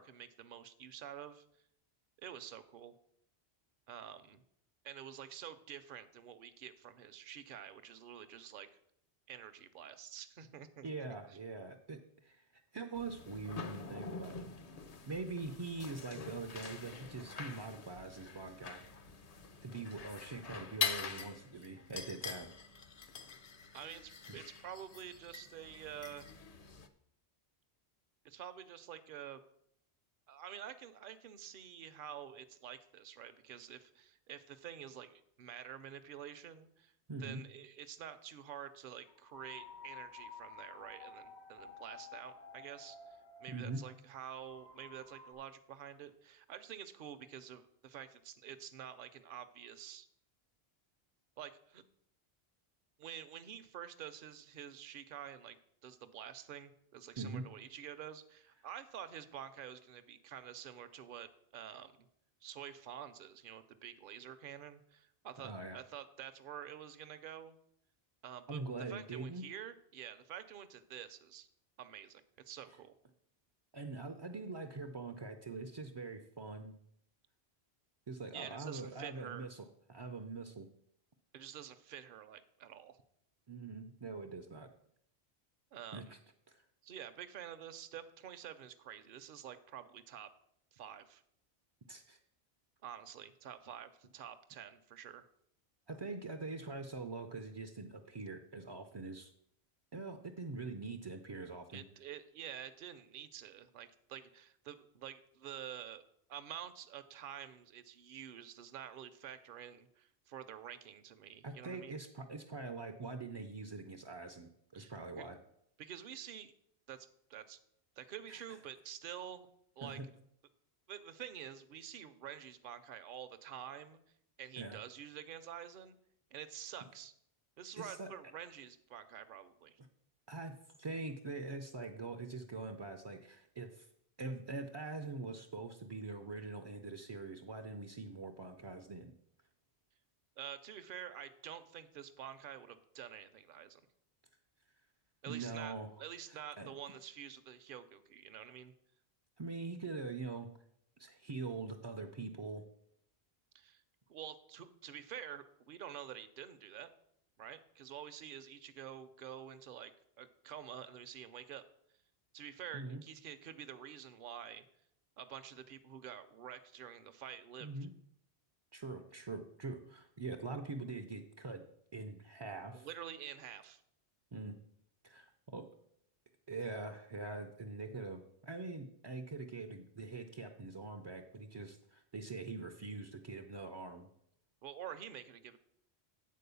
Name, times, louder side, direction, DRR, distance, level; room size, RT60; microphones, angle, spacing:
voice 1, 0.0-1.4 2.2-2.9 3.9-4.4 4.8-8.7 9.3-10.9 11.3-11.4 23.7-26.3 28.2-29.4 30.3-36.9 37.2-50.1 51.4-51.8 53.0-62.0 62.4-67.6 68.2-71.5 71.8-73.0 78.3-79.5 81.3-83.0 85.7-86.1 86.8-90.3 90.7-91.2 92.8-95.3 101.7-106.0 106.3-112.0 114.7-115.3 115.8-116.5 116.9-117.6 118.0-119.5 119.8-120.0 120.9-124.0 124.4-126.0 126.3-127.1 127.6-129.8 140.4-143.8 145.2-148.7 153.5-153.8 154.1-156.9 157.4-159.9 160.2-161.6 162.3-164.6 165.2-167.7 172.7-173.8 184.6-185.6, right 10 dB, 60° right, 11 dB, 0.7 m, -49 dB
voice 2, 10.8-12.5 12.7-14.5 15.1-18.8 19.6-22.5 23.6-23.8 24.3-24.4 37.1-37.4 43.5-43.8 57.2-57.5 65.4-65.8 68.5-69.5 73.7-76.8 78.1-80.7 83.5-84.7 85.9-86.2 86.5-86.6 91.9-92.2 95.9-99.3 99.9-101.8 111.4-115.4 118.3-118.4 119.8-120.1 124.6-124.8 127.8-128.1 130.3-133.9 134.2-139.1 145.3-145.9 146.3-146.7 149.4-150.5 151.0-152.6 162.7-163.0 167.6-167.9 168.7-171.6 171.9-172.9 174.3-174.6 175.0-175.7 176.5-184.1, right 3 dB, 40° right, 5 dB, 0.4 m, -43 dB
sound 1, 12.9-26.9, left 5 dB, 45° left, 0.6 m, -45 dB
sound 2, 39.1-45.3, left 4 dB, 80° left, 1.5 m, -53 dB
8.5 x 4.4 x 6.8 m, 0.71 s
omnidirectional pair, 1.1 m